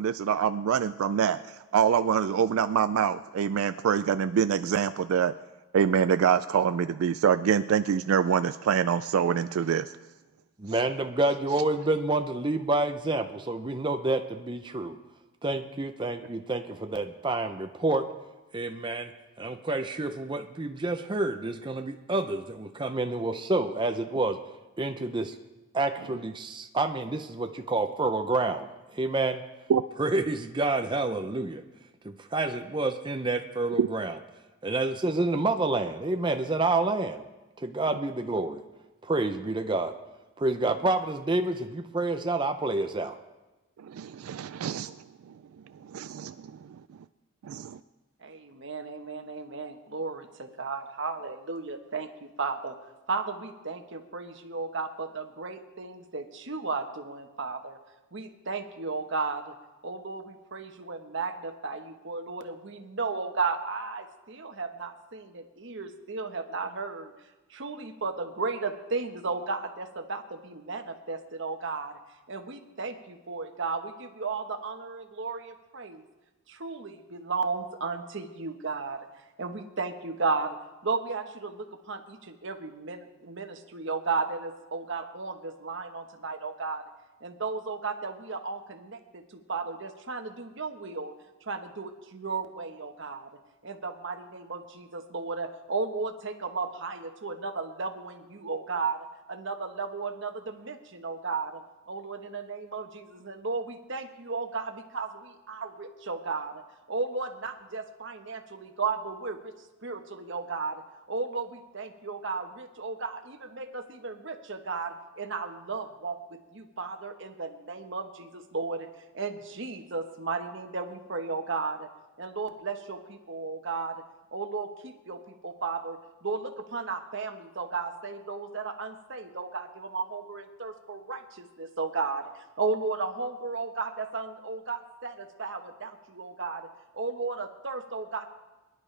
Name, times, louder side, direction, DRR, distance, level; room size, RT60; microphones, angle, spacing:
voice 1, 0.0-5.3 5.7-9.9 29.7-29.8 33.8-33.9 43.8-45.0 45.8-46.5 47.4-47.8, right 8 dB, 80° right, 12 dB, 0.3 m, -25 dB
voice 2, 10.6-15.0 15.4-18.1 18.5-24.4 24.8-25.4 25.7-29.4 30.0-31.6 32.0-34.2 34.6-37.2 37.6-38.6 39.0-39.9 40.4-43.2, right 2 dB, 20° right, 6 dB, 0.5 m, -28 dB
voice 3, 48.2-52.7 53.1-57.8 58.1-59.5 59.8-67.1 67.5-72.0 72.3-76.0 76.5-79.0 79.4-80.6 80.8-86.8 87.2-91.1 91.5-93.3 93.6-101.6 101.9-106.6 106.9-109.5 109.8-110.8 111.1-118.9 119.1-121.9 122.2-124.0 124.3-136.7 136.9-138.3, right 4 dB, 60° right, 6 dB, 1.1 m, -34 dB
23.0 x 11.0 x 3.3 m, 1.1 s
head